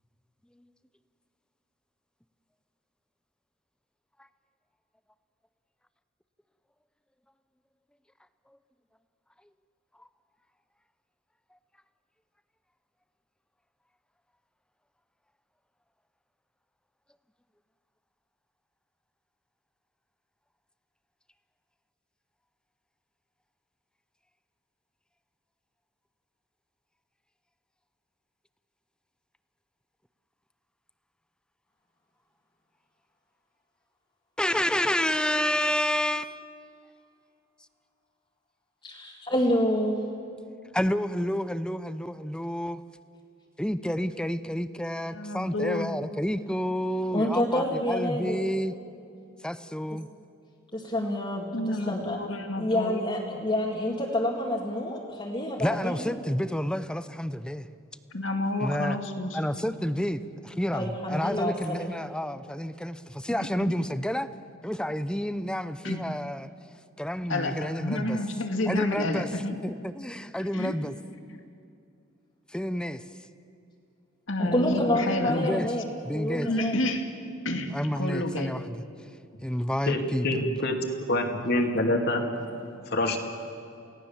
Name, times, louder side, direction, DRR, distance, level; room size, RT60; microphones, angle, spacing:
voice 1, 34.4-36.5 40.7-42.8 43.6-48.7 49.4-50.1 55.6-57.7 58.6-59.0 59.3-64.3 64.6-66.5 67.0-68.2 68.7-69.3 69.6-71.0 72.5-73.0 75.3-75.7 76.0-76.5 77.7-78.8 79.4-80.6, equal, 5° left, 13 dB, 0.6 m, -29 dB
voice 2, 38.8-40.0 47.1-48.4 50.7-52.2 52.6-56.1 60.7-61.9 74.4-75.8 76.1-76.7, left 1 dB, 25° left, -4 dB, 2.3 m, -28 dB
voice 3, 45.1-46.0 51.5-52.9 58.1-60.3 63.3-63.8 65.8-66.1 67.3-69.6 70.5-70.8 71.3-71.4 74.3-75.6 76.4-77.1 77.4-78.5, left 1 dB, 70° left, 5 dB, 2.3 m, -30 dB
voice 4, 79.8-80.7 81.1-82.2 82.5-83.2, left 1 dB, 50° left, 3 dB, 2.6 m, -26 dB
29.0 x 17.5 x 7.3 m, 2.6 s
head